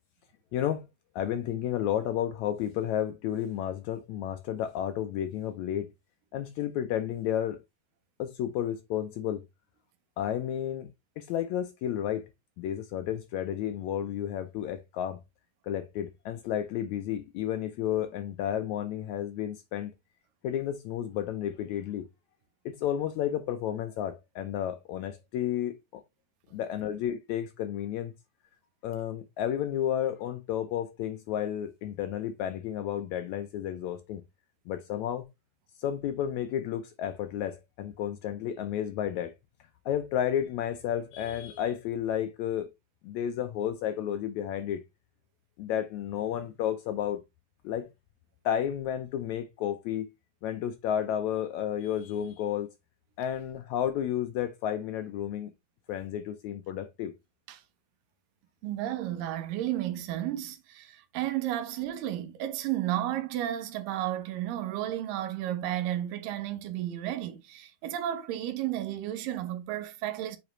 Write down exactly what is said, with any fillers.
You know, I've been thinking a lot about how people have truly mastered mastered the art of waking up late and still pretending they are a super responsible. I mean, it's like a skill, right? There's a certain strategy involved. You have to act calm, collected, and slightly busy, even if your entire morning has been spent hitting the snooze button repeatedly. It's almost like a performance art, and the honesty, the energy it takes, convenience. Um, everyone you are on top of things while internally panicking about deadlines is exhausting. But somehow, some people make it looks effortless and constantly amazed by that. I have tried it myself, and I feel like uh, there's a whole psychology behind it that no one talks about, like time when to make coffee, when to start our uh, your Zoom calls, and how to use that five minute grooming frenzy to seem productive. Well, that really makes sense. And absolutely, it's not just about, you know, rolling out your bed and pretending to be ready. It's about creating the illusion of a perfectly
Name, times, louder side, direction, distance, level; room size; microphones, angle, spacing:
voice 1, 0.5-0.9 1.1-5.9 6.3-7.6 8.2-9.4 10.2-10.9 11.2-12.2 12.6-15.2 15.7-19.9 20.4-22.1 22.6-26.0 26.5-28.1 28.8-34.2 34.7-35.2 35.8-39.3 39.8-42.7 43.0-44.8 45.6-47.2 47.6-47.9 48.4-50.1 50.4-52.7 53.2-55.5 55.9-57.1, left 10 dB, 80° left, 1.7 m, -32 dB
voice 2, 58.6-70.4, right 12 dB, 90° right, 2.6 m, -33 dB
8.1 x 4.1 x 3.0 m
omnidirectional pair, 3.8 m